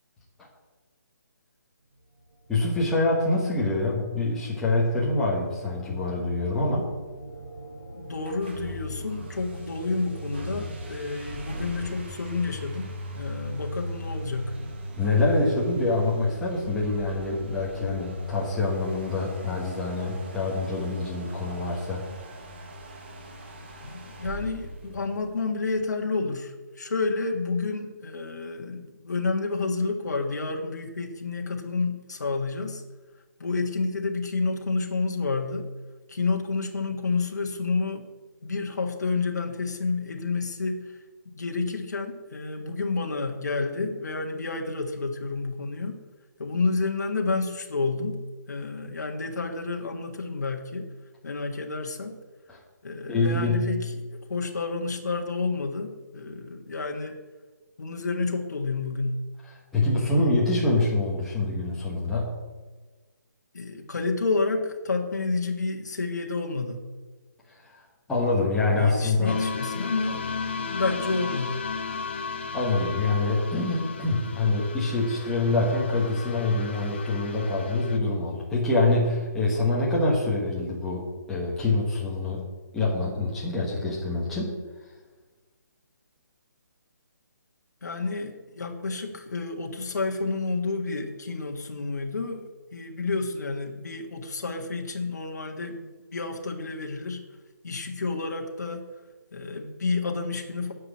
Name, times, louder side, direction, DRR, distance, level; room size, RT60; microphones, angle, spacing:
sound 1, 1.9-11.8, right 2 dB, 80° right, 3.8 m, -44 dB
voice 1, 2.5-6.9 15.0-22.0 52.5-52.6 53.1-53.8 59.7-62.4 67.5-67.6 68.1-69.3 72.5-82.5 82.7-84.5, left 2 dB, 5° left, -6 dB, 1.3 m, -25 dB
voice 2, 7.9-14.6 23.8-32.8 33.4-35.7 36.1-38.1 38.4-41.0 41.2-46.0 46.4-48.2 48.5-50.9 51.2-52.2 52.8-53.9 54.3-57.2 57.8-59.2 63.5-66.8 68.7-71.6 87.8-97.2 97.6-98.9 99.3-100.7, left 3 dB, 60° left, 2 dB, 1.6 m, -30 dB
sound 2, 8.2-25.7, equal, 35° right, 1.5 m, -39 dB
sound 3, 69.3-78.0, left 5 dB, 35° left, 0.8 m, -34 dB
9.7 x 6.1 x 8.4 m, 1.3 s
hypercardioid pair, 175°, 10 cm